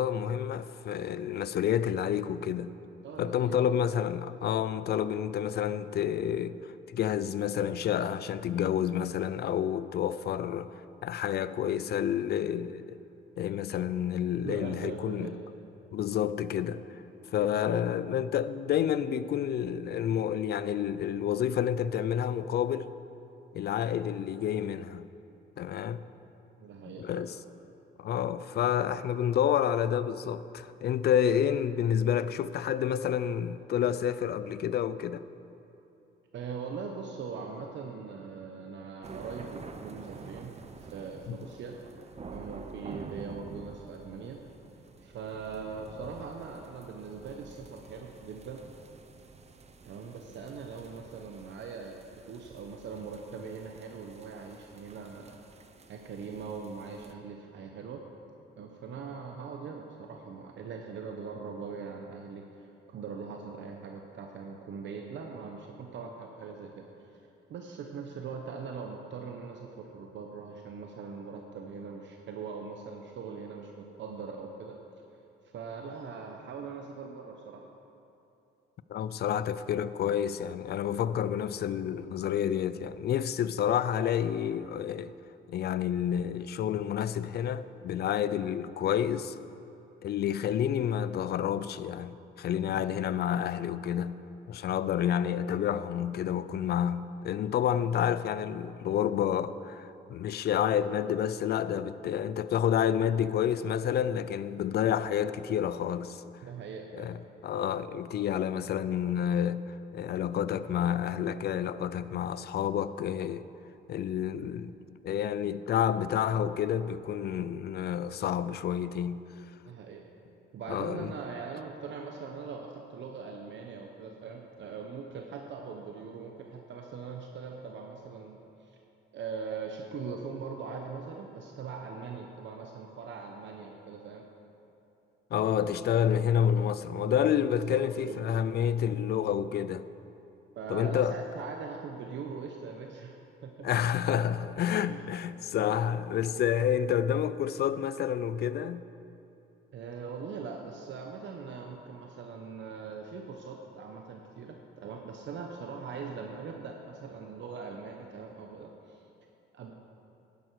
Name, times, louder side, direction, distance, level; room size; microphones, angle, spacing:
voice 1, 0.0-2.7 3.2-6.6 6.9-10.7 11.0-13.0 13.4-15.3 15.9-17.0 17.3-22.9 23.5-25.1 25.6-26.0 27.0-27.4 28.0-35.2 41.3-41.4 78.9-85.1 85.5-89.4 90.0-94.2 94.5-106.2 106.9-113.5 113.9-114.7 115.0-119.2 120.7-121.1 135.3-139.9 140.7-141.2 143.6-148.8, left 9 dB, 55° left, 0.4 m, -29 dB
voice 2, 3.0-3.8 14.4-15.4 17.4-17.5 26.6-27.2 36.3-41.7 42.3-44.4 45.0-48.6 49.8-55.4 55.9-58.0 58.6-67.2 67.5-74.8 75.5-77.6 92.6-93.0 106.4-107.1 119.6-120.0 120.5-128.8 129.1-134.2 137.5-138.2 140.6-143.7 144.9-145.0 149.7-159.0 159.5-159.7, right 5 dB, 65° right, 0.8 m, -41 dB
sound 1, 39.0-57.1, right 4 dB, 35° right, 0.7 m, -49 dB
11.0 x 10.5 x 4.7 m
cardioid pair, 90°, 20 cm